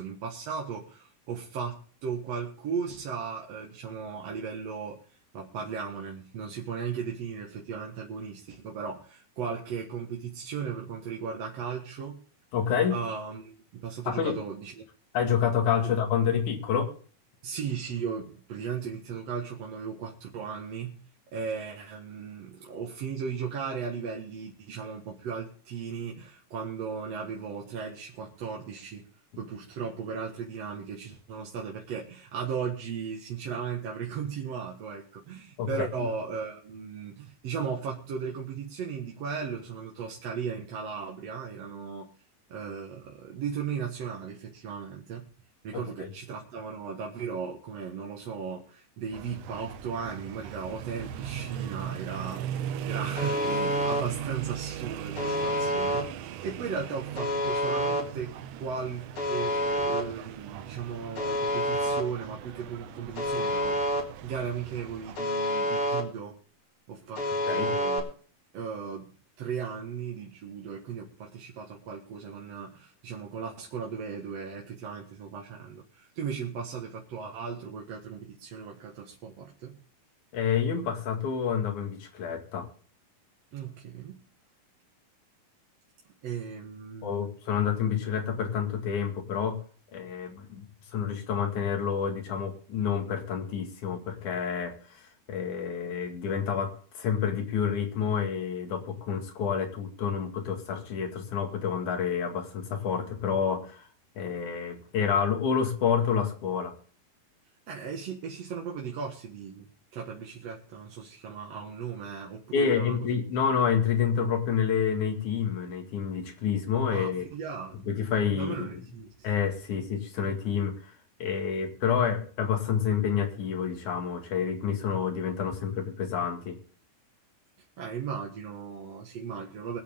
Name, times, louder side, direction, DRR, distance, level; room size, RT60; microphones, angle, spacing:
voice 1, 0.0-5.0 5.3-12.2 12.9-14.8 15.8-16.0 17.4-21.0 21.3-29.0 29.4-42.1 42.5-45.3 45.6-66.4 66.9-68.1 68.5-69.1 69.4-79.8 83.5-84.2 86.2-87.3 107.7-113.1 116.9-117.8 118.3-119.3 127.8-129.8, right 6 dB, 55° right, -1 dB, 2.3 m, -36 dB
voice 2, 12.5-13.0 14.1-14.4 15.1-16.9 35.6-35.9 45.7-46.1 67.5-67.7 80.3-82.7 87.0-89.6 89.9-90.7 90.9-103.9 104.2-106.7 112.5-117.2 117.9-118.8 119.2-121.0 121.2-126.6, left 7 dB, 60° left, 4 dB, 3.4 m, -28 dB
sound 1, 49.1-65.2, right 10 dB, 75° right, 2.1 m, -38 dB
Alarm, 53.2-54.0 55.2-56.0 57.2-58.0 59.2-60.0 61.2-62.0 63.2-64.0 65.2-66.0 67.2-68.0, left 1 dB, 40° left, 2.8 m, -28 dB
22.5 x 8.3 x 3.6 m, 0.43 s
omnidirectional pair, 4.0 m